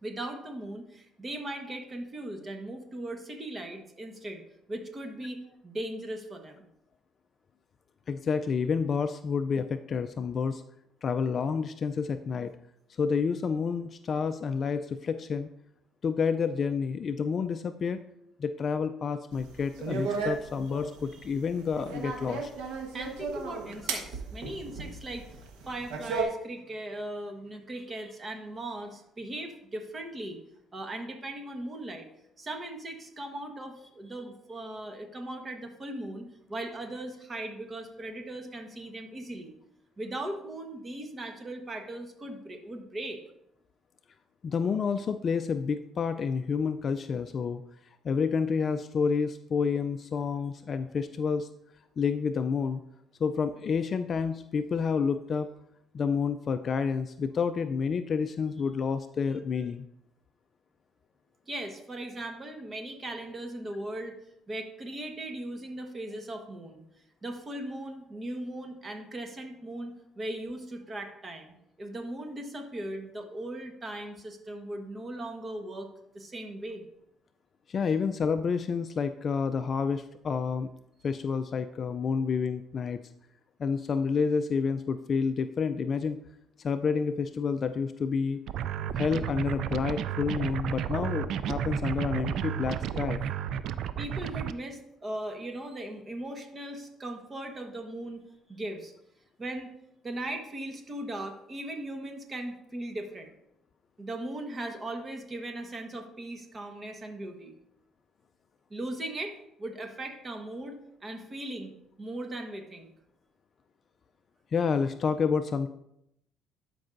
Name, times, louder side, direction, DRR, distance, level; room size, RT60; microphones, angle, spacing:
voice 1, 0.0-4.4 4.7-6.7 21.1-21.3 22.9-25.4 25.6-30.4 30.7-32.1 32.4-39.5 40.0-43.2 61.5-64.2 64.5-66.8 67.2-75.9 76.1-76.8 77.8-78.0 94.0-98.2 98.5-98.9 99.4-99.7 100.0-103.3 104.0-107.5 108.7-109.3 109.6-111.7 112.0-112.9, right 1 dB, 25° right, 5 dB, 1.2 m, -38 dB
voice 2, 8.1-10.6 11.0-12.5 13.0-15.5 16.0-18.0 18.4-22.5 44.4-47.6 48.0-51.5 52.0-52.8 53.2-55.5 55.9-59.8 77.7-80.7 81.0-83.0 83.6-86.2 86.6-88.4 89.0-93.2 114.5-115.7, left 5 dB, 45° left, 10 dB, 0.3 m, -29 dB
sound 1, 19.3-26.2, right 5 dB, 85° right, 1.1 m, -35 dB
sound 2, 88.5-94.5, right 9 dB, 65° right, 0.3 m, -32 dB
11.5 x 5.3 x 2.5 m, 0.78 s
cardioid pair, 105°, 0 cm